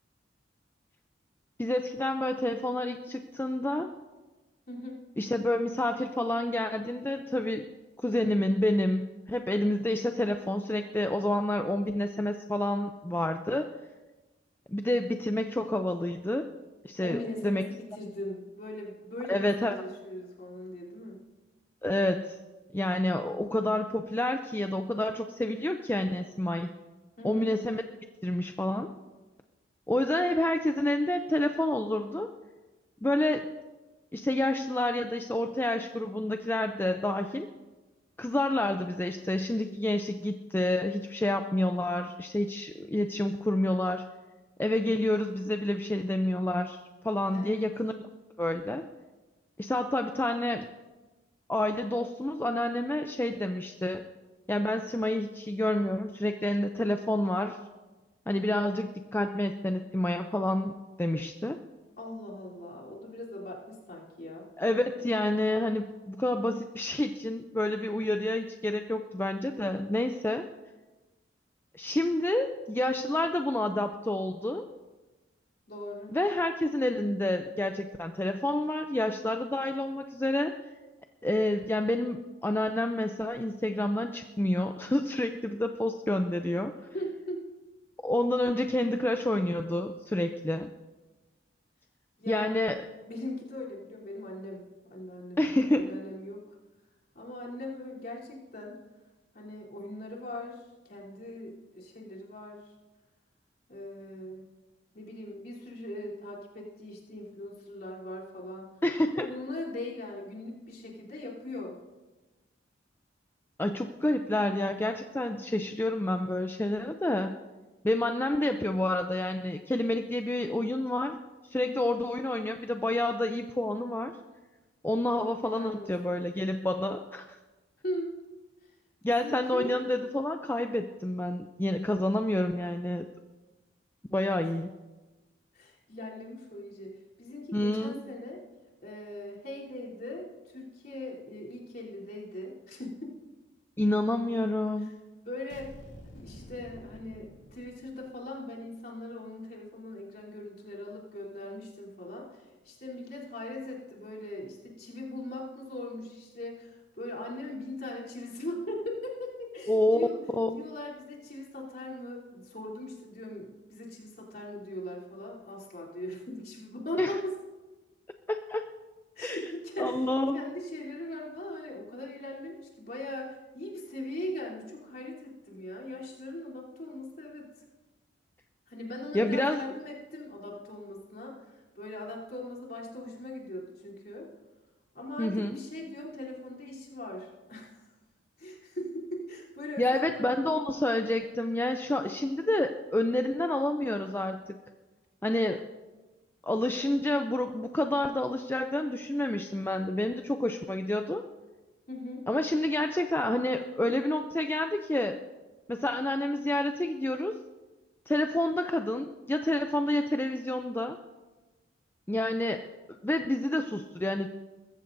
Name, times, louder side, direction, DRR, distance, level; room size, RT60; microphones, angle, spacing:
voice 1, 1.6-3.9 5.2-7.7 8.0-13.7 14.7-16.5 16.8-17.6 19.3-19.8 21.8-22.4 22.7-26.7 27.2-27.8 28.2-28.9 29.9-32.3 33.0-33.5 34.1-37.5 38.2-44.0 44.6-46.8 47.0-47.9 48.4-48.9 49.6-50.7 51.5-54.1 54.5-57.6 58.3-61.6 64.6-70.5 71.7-74.7 76.1-80.5 81.2-86.7 88.0-90.7 92.3-92.8 95.4-95.9 108.8-109.3 113.6-117.4 117.8-121.2 121.4-124.2 124.8-127.4 129.0-133.1 134.1-134.7 137.5-138.0 143.8-144.9 159.7-160.1 160.3-160.6 167.0-167.1 168.3-168.6 169.2-169.4 169.8-170.4 179.1-179.6 185.2-185.6 189.8-194.6 195.2-195.7 196.4-201.2 202.3-205.2 205.7-207.4 208.1-211.0 212.1-212.7 213.0-214.3, left 1 dB, 10° left, 6 dB, 0.4 m, -29 dB
voice 2, 4.7-5.0 17.0-21.2 27.2-27.5 47.3-47.7 62.0-64.5 75.7-76.2 86.9-87.4 92.2-92.5 93.1-94.6 94.9-96.4 97.1-98.8 99.3-102.6 103.7-104.4 104.9-108.7 109.1-111.8 121.6-121.9 125.1-126.2 127.8-128.1 129.1-129.8 135.5-136.9 137.2-138.4 138.8-143.1 144.8-144.9 145.2-145.7 146.2-160.2 160.5-167.3 169.1-177.5 178.7-184.3 184.9-187.8 188.4-190.2 201.9-202.2, left 1 dB, 50° left, -4 dB, 3.4 m, -40 dB
sound 1, 145.5-148.3, left 1 dB, 80° left, 2.4 m, -49 dB
21.5 x 14.5 x 2.6 m, 1.2 s
head